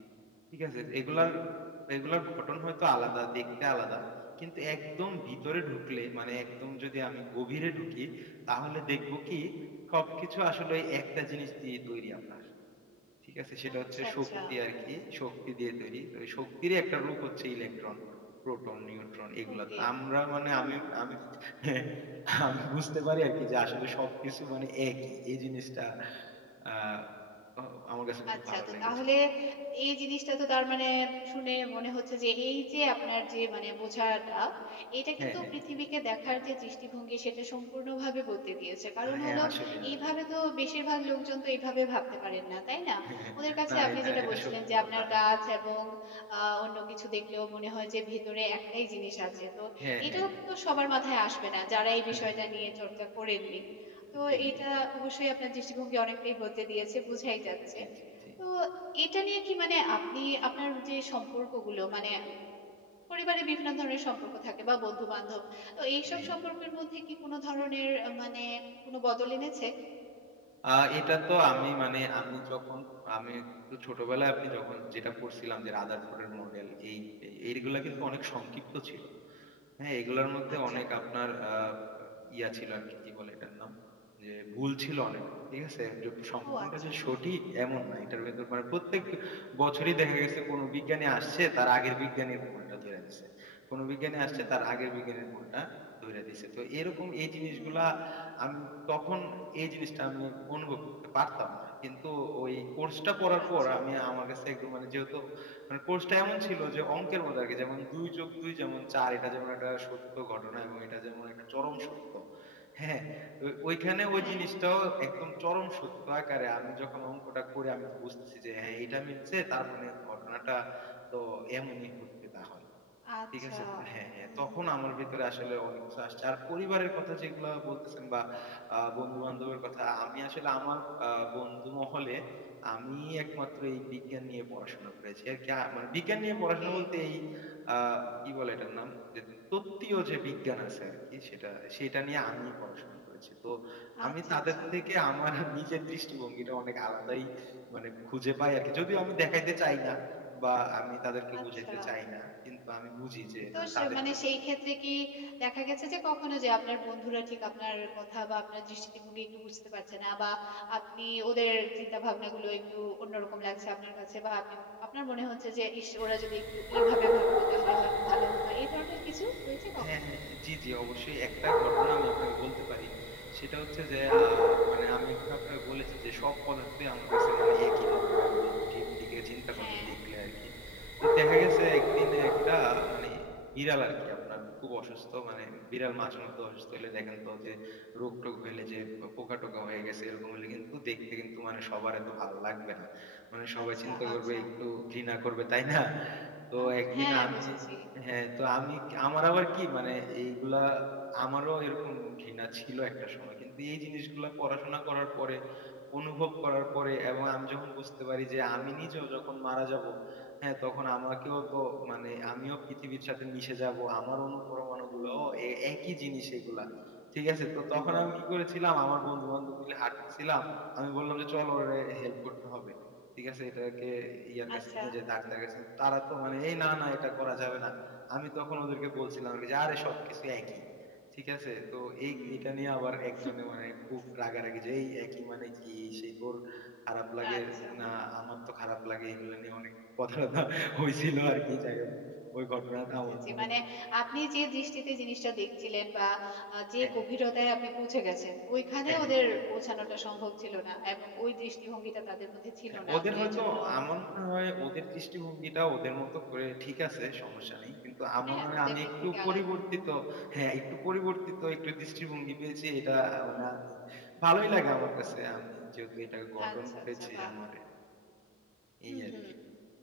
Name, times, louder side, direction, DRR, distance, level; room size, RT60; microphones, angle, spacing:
voice 1, 0.5-1.5 1.9-4.0 4.4-9.5 9.9-12.4 13.3-18.0 18.4-21.8 22.3-26.3 26.6-27.0 27.6-28.9 35.2-35.5 39.0-39.9 43.1-44.5 45.0-45.1 49.8-50.2 52.1-52.2 54.3-54.4 57.8-58.1 66.1-66.3 70.6-73.4 73.8-83.7 84.2-85.2 85.5-95.7 96.0-100.8 101.1-109.9 110.2-111.9 112.1-118.1 118.4-121.9 122.3-122.6 123.3-132.2 132.6-139.2 139.5-143.2 143.4-150.0 150.3-153.9 169.8-178.8 179.1-180.3 180.7-183.3 183.5-197.6 197.9-216.7 217.1-219.9 220.2-220.4 220.7-222.7 223.2-227.7 228.1-230.4 231.3-239.7 240.0-241.9 242.3-243.5 246.8-246.9 248.9-249.1 252.7-267.5 268.8-269.1, right 2 dB, 35° right, 4 dB, 1.5 m, -35 dB
voice 2, 13.7-14.5 19.4-19.9 20.5-20.7 28.3-57.9 58.4-58.7 58.9-62.3 63.1-69.7 77.8-78.1 80.5-81.0 86.4-86.7 87.0-87.2 94.3-94.5 97.5-97.8 103.4-103.8 111.6-111.9 114.2-114.5 123.0-123.9 124.2-124.6 129.1-129.5 136.6-136.9 144.0-144.4 151.3-151.9 153.5-164.6 164.9-170.1 173.9-174.3 179.5-179.9 193.6-194.5 196.6-197.4 197.7-197.9 214.9-215.5 217.7-218.0 224.5-225.0 232.1-233.0 237.2-238.1 242.9-253.8 258.3-258.7 259.1-259.4 266.4-267.3 268.9-269.3, left 1 dB, 30° left, 2 dB, 2.0 m, -35 dB
sound 1, 166.0-183.0, left 1 dB, 10° left, 6.2 m, -30 dB
28.0 x 22.0 x 8.1 m, 2.7 s
head